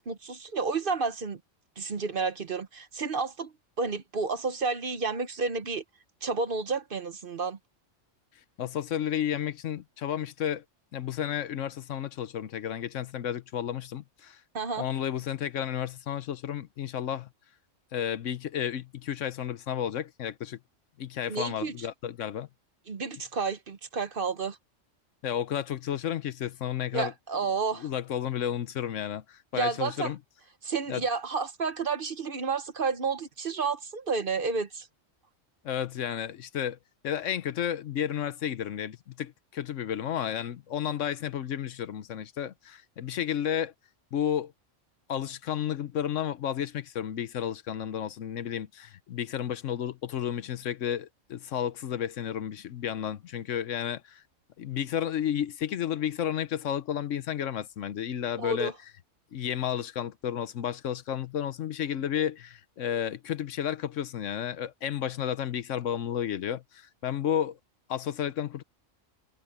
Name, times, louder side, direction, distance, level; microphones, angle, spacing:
voice 1, 0.0-1.4 1.8-5.8 6.2-7.6 14.5-14.9 21.3-21.9 22.9-24.6 26.9-27.9 29.5-30.1 30.6-34.9 58.4-58.7, right 4 dB, 45° right, 1.1 m, -31 dB
voice 2, 8.6-10.6 10.9-14.4 14.8-17.3 17.9-20.6 21.0-22.5 25.2-27.1 27.8-30.2 30.9-31.0 35.6-36.8 37.0-43.7 44.1-44.5 45.1-54.2 54.6-58.7 59.3-67.6 67.9-68.6, left 9 dB, 75° left, 1.1 m, -32 dB
omnidirectional pair, 1.3 m